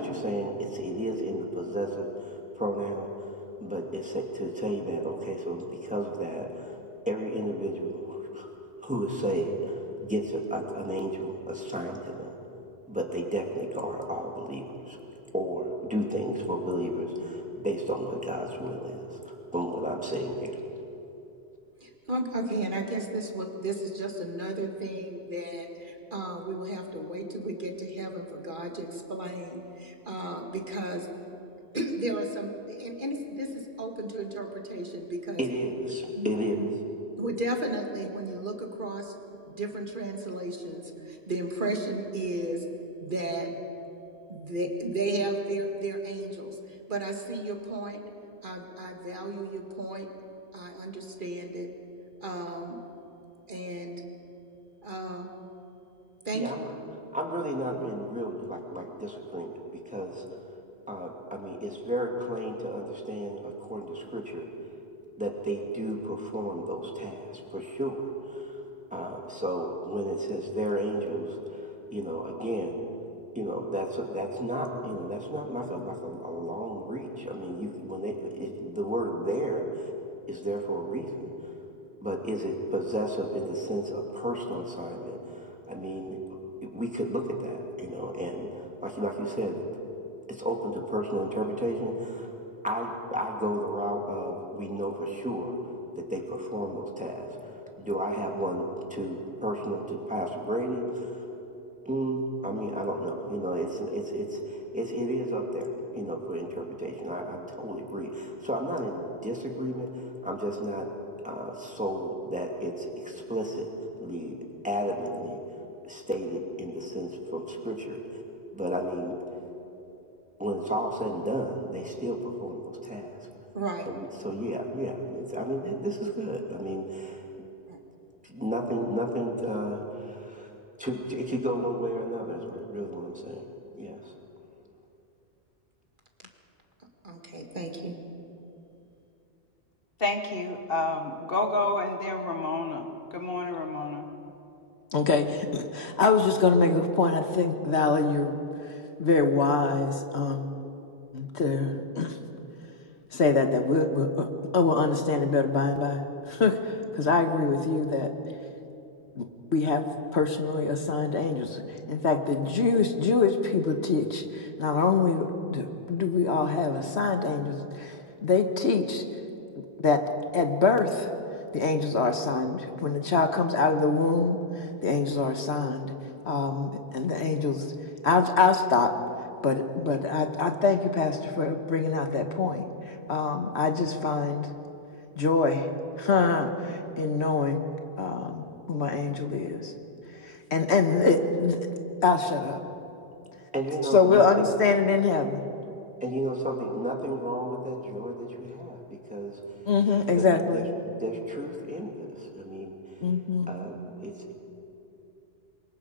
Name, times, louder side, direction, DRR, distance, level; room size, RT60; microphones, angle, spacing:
voice 1, 0.0-3.3 3.6-6.8 7.1-8.5 8.8-12.3 12.9-15.0 15.3-20.6 35.4-36.6 56.3-56.7 57.1-60.2 60.9-64.5 65.2-68.6 68.9-72.8 73.3-79.9 80.3-81.5 82.0-86.2 86.6-89.6 90.3-92.3 92.6-95.6 96.0-101.2 101.8-110.9 111.2-113.7 114.0-114.4 114.6-115.4 115.8-118.2 118.5-119.2 120.4-123.2 123.9-127.2 128.2-130.5 130.8-133.5 133.7-134.1 193.5-194.5 196.0-199.4 200.2-200.3 200.5-200.7 201.0-202.8 203.5-204.3, right 1 dB, 5° right, 0 dB, 2.6 m, -32 dB
voice 2, 21.8-31.1 31.7-35.4 36.1-36.3 37.2-39.1 39.5-42.7 43.0-43.5 44.3-48.0 48.4-50.1 50.5-51.7 52.2-52.8 53.5-54.0 54.8-55.3 56.2-56.4 123.5-123.9 127.7-127.8 137.0-138.0, right 1 dB, 45° right, 2 dB, 2.2 m, -34 dB
voice 3, 140.0-142.9 143.1-144.0, left 2 dB, 55° left, 5 dB, 1.7 m, -29 dB
voice 4, 144.9-148.4 149.0-150.5 151.1-152.2 153.1-158.1 159.1-159.2 159.5-159.8 160.1-161.6 161.9-168.0 168.2-169.0 169.8-170.0 170.3-171.1 171.5-175.9 176.3-177.6 178.0-178.9 179.4-184.5 185.2-185.7 186.0-187.6 188.0-189.7 190.2-191.6 192.0-192.6 193.9-195.4 199.7-200.7 203.0-203.5, left 4 dB, 70° left, 6 dB, 1.5 m, -25 dB
28.0 x 23.5 x 5.1 m, 2.8 s
omnidirectional pair, 1.1 m